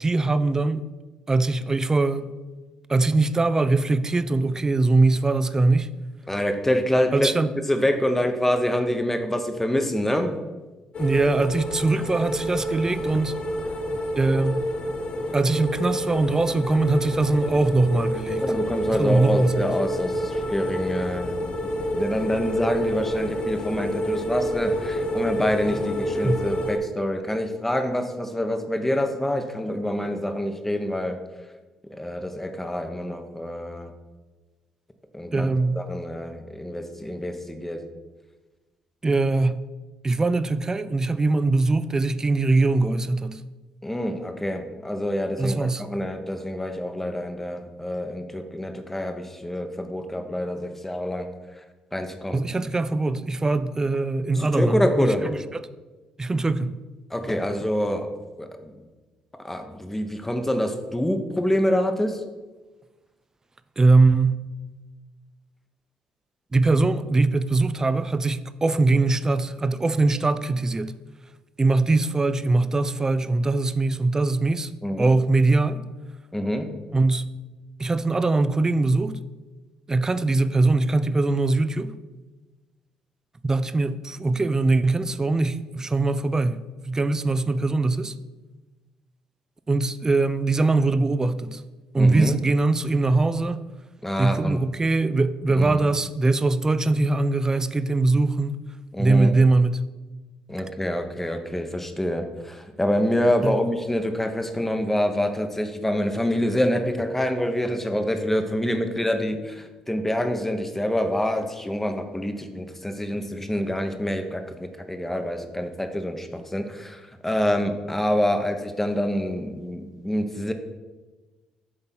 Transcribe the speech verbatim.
Die haben dann, als ich ich war als ich nicht da war, reflektiert und okay, so mies war das gar nicht. Ah, da klä kla Als ich dann bist du weg und dann quasi haben die gemerkt, was sie vermissen, ne? Ja, als ich zurück war, hat sich das gelegt und, äh, als ich im Knast war und rausgekommen bin, hat sich das dann auch noch mal gelegt. Also, du kommst halt auch raus, ja, aus aus schwierigen, äh ja, dann dann sagen die wahrscheinlich viele von meinen Tattoos: „Was, äh, haben wir beide nicht die schönste Backstory." Kann ich fragen, was was was bei dir das war? Ich kann über meine Sachen nicht reden, weil, äh, das L K A immer noch, äh, in ganzen Ähm Sachen, äh, investi investigiert. Ja, ich war in der Türkei und ich habe jemanden besucht, der sich gegen die Regierung geäußert hat. Hm, okay. Also, ja, Das deswegen war ich auch war's. in der deswegen war ich auch leider in der äh, in Türk in der Türkei habe ich, äh, Verbot gehabt, leider sechs Jahre lang Also, reinzukommen. ich hatte kein Verbot. Ich war, äh, in Bist du Türke oder Adıyaman. Wurde ich Kurde? eingesperrt. Ich bin Türke. Okay, also, äh, ah, wie wie kommt's dann, dass du Probleme da hattest? Ähm Die Person, die ich jetzt besucht habe, hat sich offen gegen den Staat hat offen den Staat kritisiert. „Ihr macht dies falsch, ihr macht das falsch und das ist mies und das ist mies", Mhm. auch medial. Mhm. Und ich hatte in Adıyaman 'n Kollegen besucht, er kannte diese Person, ich kannte die Person nur aus YouTube. Dachte ich mir: „Pf, okay, wenn du den kennst, warum nicht? Schauen wir mal vorbei. Ich würde gerne wissen, was für 'ne Person das ist." Und, ähm, dieser Mann wurde beobachtet. Und wir s Mhm. gehen dann zu ihm nach Hause. Wir Ah, gucken, und okay, wer wer war mhm. das? Der ist aus Deutschland hierher angereist, geht den besuchen, nehmen wir den Mhm. mal mit. Okay, okay, okay, ich verstehe. Ja, bei mir, Ja. warum ich in der Türkei festgenommen war, war tatsächlich war meine Familie sehr in der P K K involviert ist. Ich habe auch sehr viele Familienmitglieder, die in den Bergen sind. Ich selber war, als ich jung war, mal politisch. Mich interessiert sich inzwischen gar nicht mehr. Ich habe gar mir kackegal, weil ich habe keine Zeit für so 'n Schwachsinn. Ähm, aber als ich dann dann mit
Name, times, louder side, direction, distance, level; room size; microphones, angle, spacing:
voice 1, 0.0-0.8 1.3-2.3 2.9-5.9 7.1-7.5 11.0-13.3 14.2-14.7 15.3-18.5 18.9-19.7 26.2-26.4 35.3-35.8 39.0-39.6 40.0-43.4 45.4-45.8 52.3-55.4 56.2-56.7 63.8-64.4 66.5-70.9 71.6-74.7 75.0-75.8 76.9-77.3 77.8-79.2 79.9-81.9 83.4-86.6 86.9-88.1 89.7-91.6 91.9-93.6 94.2-98.6 99.0-99.8 103.4-103.6, right 3 dB, 25° right, 0.5 m, -22 dB
voice 2, 6.3-7.3 7.7-10.4 18.4-21.3 21.9-31.2 31.9-33.9 35.1-35.5 35.8-37.8 43.8-51.3 51.9-52.4 54.4-55.2 57.1-58.1 58.4-58.7 59.4-62.2 74.8-75.1 76.3-76.7 92.0-92.4 94.0-94.6 95.5-95.8 98.9-99.3 100.5-120.5, left 1 dB, 10° left, 1.0 m, -26 dB
sound 1, 10.9-26.8, equal, 50° left, 1.1 m, -28 dB
7.6 x 3.9 x 5.9 m
supercardioid pair, 65°, 2 cm